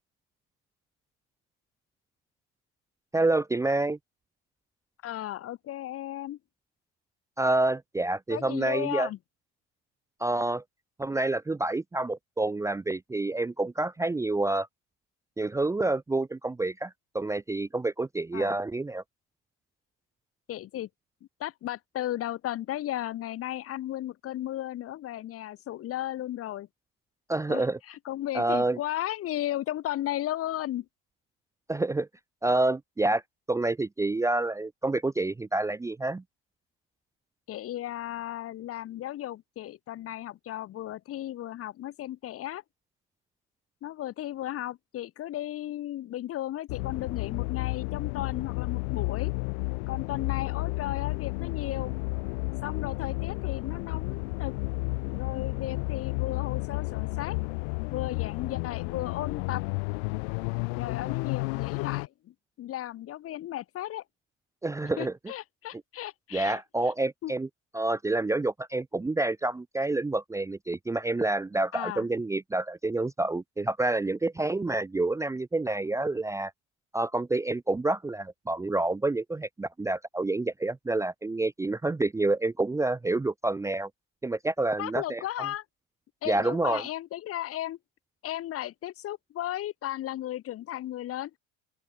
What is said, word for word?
Hello chị Mai. À, ok em. Ờ, dạ thì Có hôm gì vui nay ờ, không? ờ, hôm nay là thứ bảy sau một tuần làm việc thì em cũng có khá nhiều ờ, nhiều thứ ờ, vui trong công việc á. Tuần này thì công việc của chị À, ờ, như thế nào? chị thì tất bật từ đầu tuần tới giờ, ngày nay ăn nguyên một cơn mưa nữa, về nhà sụi lơ luôn rồi. Công việc thì Ờ, quá nhiều trong tuần này luôn. ờ, dạ tuần này thì chị ờ, lại công việc của chị hiện tại là gì hả? Chị à, làm giáo dục, chị tuần này học trò vừa thi vừa học, nó xen kẽ. Nó vừa thi vừa học, chị cứ đi bình thường thôi, chị còn được nghỉ một ngày trong tuần hoặc là một buổi. Còn tuần này ôi trời ơi, việc nó nhiều. Xong rồi thời tiết thì nó nóng nực, rồi việc thì vừa hồ sơ sổ sách, vừa giảng dạy, vừa ôn tập. Trời ơi, nó nhiều, nghĩ lại làm giáo viên mệt phết đấy. Dạ, ô em em ờ, chị làm giáo dục hả? Em cũng đang trong cái lĩnh vực này nè chị, nhưng mà em làm đào tạo À, trong doanh nghiệp, đào tạo cho nhân sự. Thì thật ra là những cái tháng mà giữa năm như thế này á là ờ, công ty em cũng rất là bận rộn với những cái hoạt động đào tạo giảng dạy á, nên là em nghe chị nói việc nhiều em cũng ờ, hiểu được phần nào. Nhưng mà chắc là áp nó lực sẽ quá không. ha. Ê, Dạ đúng nhưng mà rồi. em tính ra em em lại tiếp xúc với toàn là người trưởng thành, người lớn.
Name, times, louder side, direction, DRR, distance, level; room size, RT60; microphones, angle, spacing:
voice 1, 3.1-4.0 7.4-9.1 10.2-10.6 11.0-14.7 15.4-19.0 27.3-27.8 28.3-28.8 31.7-32.1 32.4-33.2 33.5-36.2 64.6-65.1 66.3-67.5 67.7-76.5 76.9-83.9 84.2-85.5 86.3-86.8, right 2 dB, 10° right, 0.6 m, -28 dB
voice 2, 5.0-6.4 8.3-9.2 18.3-18.6 20.5-20.9 21.4-26.7 27.5-30.9 37.5-42.6 43.8-49.3 49.9-51.9 52.6-54.5 55.1-57.4 57.9-59.6 60.8-64.0 65.0-66.6 67.2-67.3 71.7-72.0 84.8-85.6 86.2-87.8 88.2-91.4, left 13 dB, 45° left, 1.3 m, -35 dB
sound 1, 46.7-62.1, left 32 dB, 85° left, 2.1 m, -32 dB
open air
cardioid pair, 125°, 33 cm